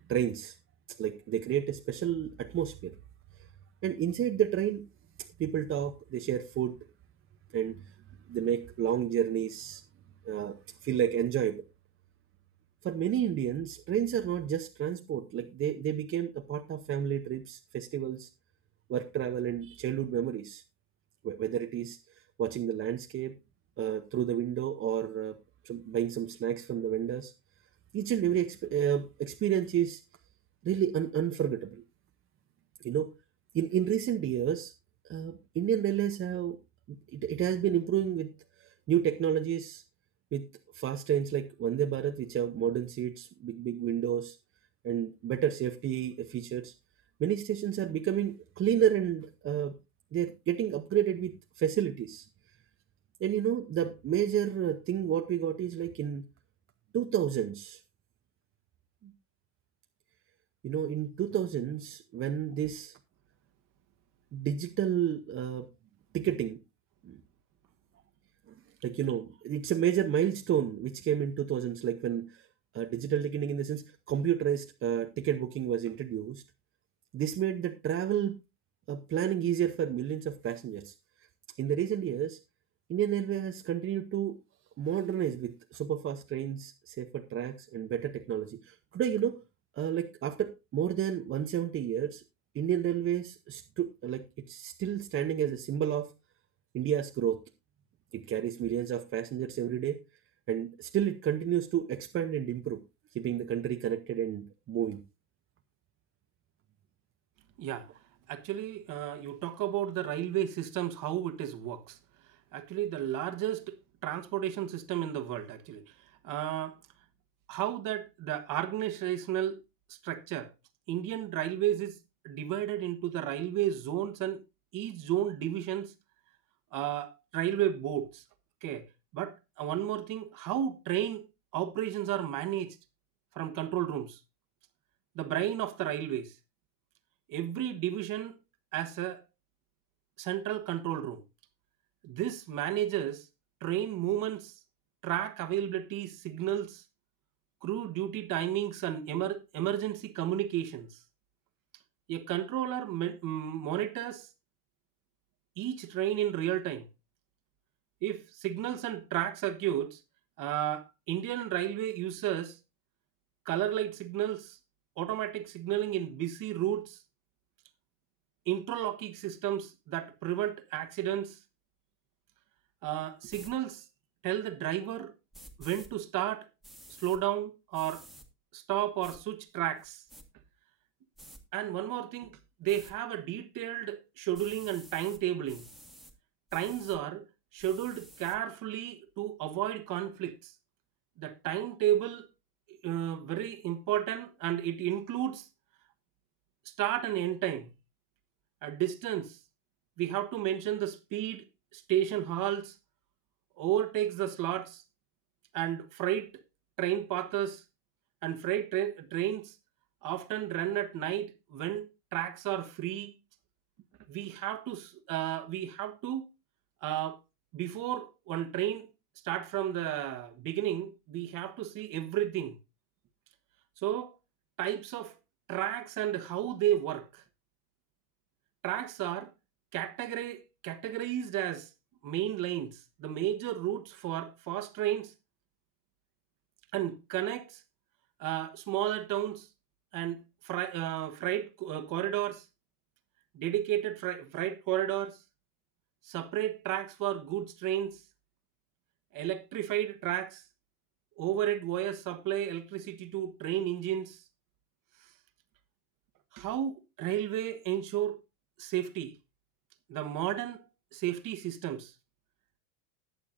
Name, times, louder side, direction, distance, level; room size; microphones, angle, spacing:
voice 1, 0.1-0.5 1.0-2.9 3.8-4.8 5.4-6.8 7.5-7.8 8.3-9.8 10.2-10.6 10.8-11.6 12.8-18.3 18.9-20.6 21.2-22.0 22.4-23.4 23.8-25.4 25.6-27.3 27.9-30.0 30.6-31.8 32.8-33.1 33.5-34.7 35.1-36.6 36.9-38.3 38.9-39.8 40.3-40.5 40.7-44.4 44.8-46.7 47.2-49.7 50.1-52.2 53.2-56.2 56.9-57.8 59.0-59.1 60.6-63.0 64.3-65.7 66.1-66.6 67.0-67.2 68.8-72.5 72.7-76.4 77.1-78.4 78.9-80.9 81.6-82.4 82.9-84.4 84.8-89.4 89.8-92.2 92.5-96.1 96.7-97.4 98.1-100.0 100.5-102.8 103.1-105.0, right 10 dB, 25° right, 0.8 m, -30 dB
voice 2, 108.3-112.0 112.5-113.8 114.0-115.8 116.2-116.8 117.5-119.6 119.9-120.5 120.9-122.0 122.2-124.4 124.7-125.9 126.7-128.2 128.6-128.9 129.1-131.2 131.5-132.8 133.3-134.2 135.1-136.3 137.3-138.4 138.7-139.2 140.2-141.2 142.0-143.3 143.6-144.5 145.0-146.8 147.6-150.9 152.1-154.3 155.6-156.9 158.0-160.0 160.4-162.6 163.4-164.6 165.0-167.0 168.5-171.4 172.8-173.8 174.2-175.1 175.6-176.5 177.0-178.1 178.5-180.0 181.5-182.3 182.6-185.7 186.5-187.3 187.5-190.5 191.2-192.3 192.8-195.5 196.6-197.7 198.6-199.4 200.0-201.4 201.7-202.7 203.6-204.8 205.5-206.3 206.8-207.6 208.2-209.5 210.0-213.1 214.1-216.3 216.8-217.2 217.5-218.9 219.2-222.6 223.8-224.1 224.6-225.1 225.5-227.2 228.6-229.3 229.7-231.7 232.0-235.1 236.7-237.6 238.2-239.5 239.9-242.4 243.3-245.2 246.0-248.0 249.1-250.4 251.2-254.2 256.3-258.2 258.6-259.1 259.9-260.6 260.9-261.9, right 12 dB, 45° right, 1.5 m, -32 dB
sound 1, 173.3-173.5 175.3-175.9 176.6-177.2 177.7-178.3 179.0-179.2 179.8-180.2 181.2-181.4 182.7-182.9 184.3-185.2 185.5-186.1 186.5-187.0 187.6-188.4, right 1 dB, ahead, 1.8 m, -52 dB
20.0 x 6.9 x 2.6 m
supercardioid pair, 130°, 47 cm